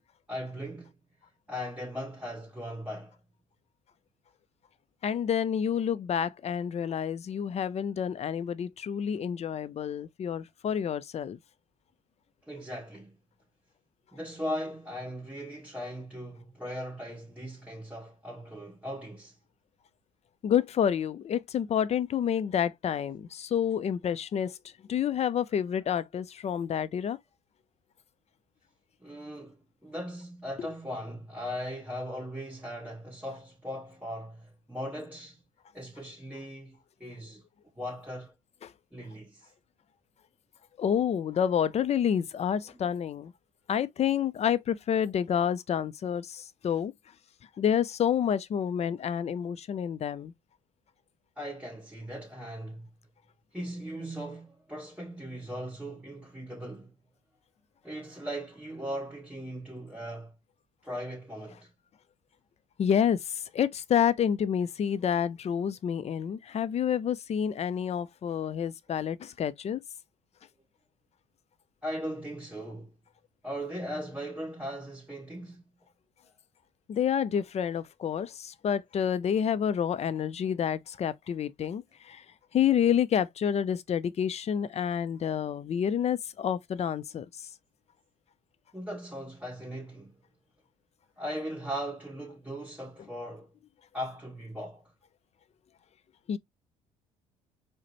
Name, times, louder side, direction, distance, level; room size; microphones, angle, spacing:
voice 1, 0.3-1.0 1.5-3.2 12.5-13.1 14.1-19.4 29.0-35.4 35.7-37.4 37.8-38.3 38.9-39.5 42.7-42.9 51.4-52.9 53.5-56.9 57.8-60.4 60.8-61.7 71.8-72.9 73.4-75.7 88.7-90.2 91.2-93.5 93.9-94.8, equal, 10° right, 2.1 m, -38 dB
voice 2, 5.0-11.4 20.4-24.6 24.9-27.2 30.6-30.7 38.6-38.7 40.8-43.3 43.7-46.9 47.6-50.3 62.8-69.8 76.9-82.2 82.5-87.3 96.3-96.4, left 8 dB, 40° left, 0.5 m, -29 dB
4.8 x 2.2 x 3.0 m
supercardioid pair, 75°, 16 cm